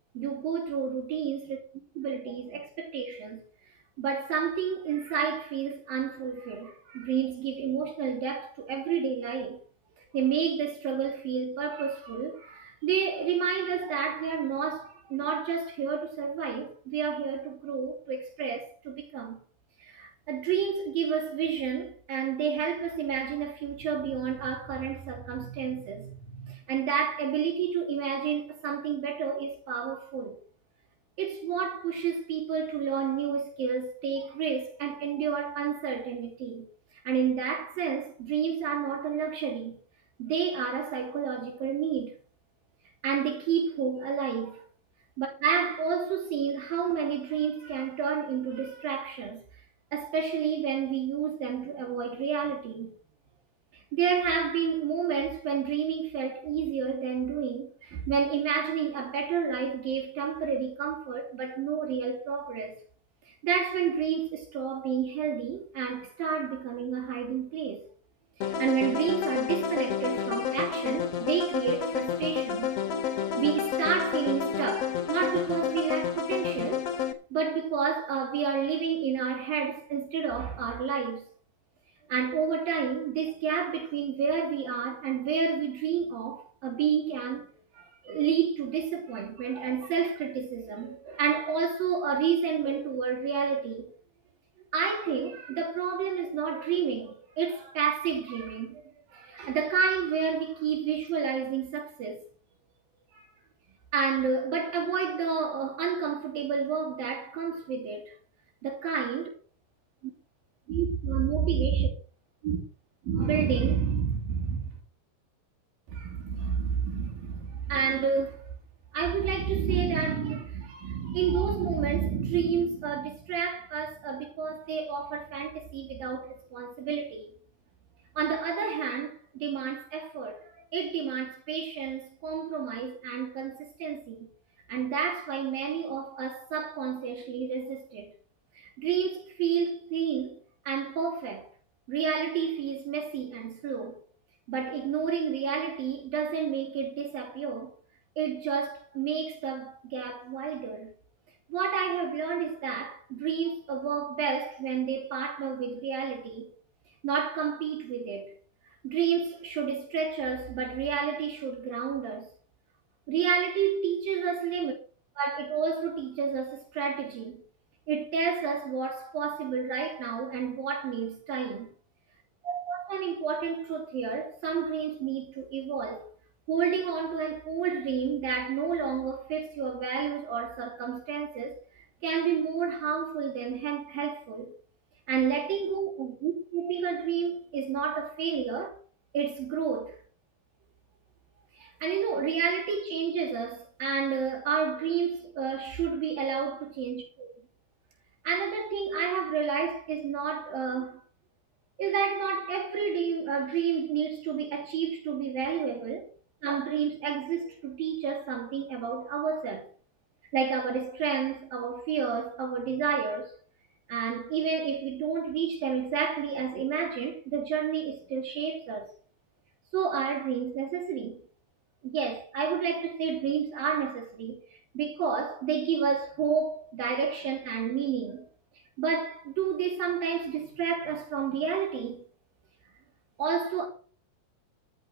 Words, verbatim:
You go through routines, responsibilities, expectations, but something inside feels unfulfilled. Dreams give emotional depth to everyday life. They make the struggle feel purposeful. They remind us that we are not, not just here to survive, we are here to grow, to express, to become. Uh, dreams give us vision and they help us imagine a future beyond our current circumstances. And that ability to imagine something better is powerful. It's what pushes people to learn new skills, take risks, and endure uncertainty. And in that sense, dreams are not a luxury, they are a psychological need and they keep hope alive. But I have also seen how many dreams can turn into distractions, especially when we use them to avoid reality. There have been moments when dreaming felt easier than doing, when imagining a better life gave temporary comfort but no real progress. That's when dreams stop being healthy and start becoming a hiding place. And when dreams are disconnected from action, they create frustration. We start feeling stuck, not because we lack potential, but because uh, we are living in our heads instead of our lives. And over time, this gap between where we are and where we dream of uh, being can lead to disappointment and self criticism, and also a resentment toward reality. I think the problem is not dreaming, it's passive dreaming, the kind where we keep visualizing success and uh, but avoid the uh, uncomfortable work that comes with it. The kind uh, motivation building and uh, I would like to say that in those moments, dreams uh, distract us uh, because they offer fantasy without responsibility. On the other hand, demands effort. It demands patience, compromise, and consistency. And that's why many of us subconsciously resist it. Dreams feel clean and perfect. Reality feels messy and slow. But ignoring reality doesn't make it disappear, it just makes the gap wider. What I have learned is that dreams work best when they partner with reality, not compete with it. Dreams should stretch us, but reality should ground us. Reality teaches us limits, but it also teaches us strategy. It tells us what's possible right now and what needs time. There's an important truth here. Some dreams need to evolve. Holding on to an old dream that no longer fits your values or circumstances can be more harmful than hel- helpful. And letting go of reshaping a dream is not a failure, it's growth. And you know, reality changes us, and uh, our dreams uh, should be allowed to change too. Another thing I have realized is not uh, is that not every dream, uh, dream needs to be achieved to be valuable. Some dreams exist to teach us something about ourselves, like our strengths, our fears, our desires. And even if we don't reach them exactly as imagined, the journey still shapes us. So are dreams necessary? Yes, I would like to say dreams are necessary because they give us hope, direction, and meaning. But do they sometimes distract us from reality? Also,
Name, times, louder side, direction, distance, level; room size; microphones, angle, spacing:
voice 1, 0.1-1.6 2.0-9.6 10.1-19.4 19.8-30.4 31.2-36.7 37.0-39.8 40.2-42.2 43.0-44.6 45.2-49.4 49.9-52.9 53.7-62.8 63.3-67.9 68.4-72.7 73.2-76.9 77.3-81.3 82.1-87.5 87.7-93.9 94.7-98.8 99.1-102.2 103.1-103.3 103.9-108.2 108.6-109.3 110.7-111.9 112.4-112.6 113.0-114.7 115.9-118.5 118.9-127.4 128.2-134.3 134.7-138.1 138.5-141.5 141.9-144.0 144.5-147.7 148.2-150.9 151.5-156.5 157.0-158.3 158.8-162.3 163.1-164.7 165.2-167.4 167.9-171.7 172.4-176.1 176.5-184.5 185.1-188.8 189.1-190.0 191.6-197.3 198.2-201.0 201.8-206.0 206.4-209.7 210.3-213.4 213.9-218.9 219.7-221.2 221.8-228.3 228.8-232.0 233.2-233.7, right 7 dB, 90° right, 4.8 m, -30 dB
sound 1, 68.4-77.1, left 8 dB, 55° left, 2.4 m, -30 dB
13.5 x 7.8 x 6.4 m
omnidirectional pair, 4.0 m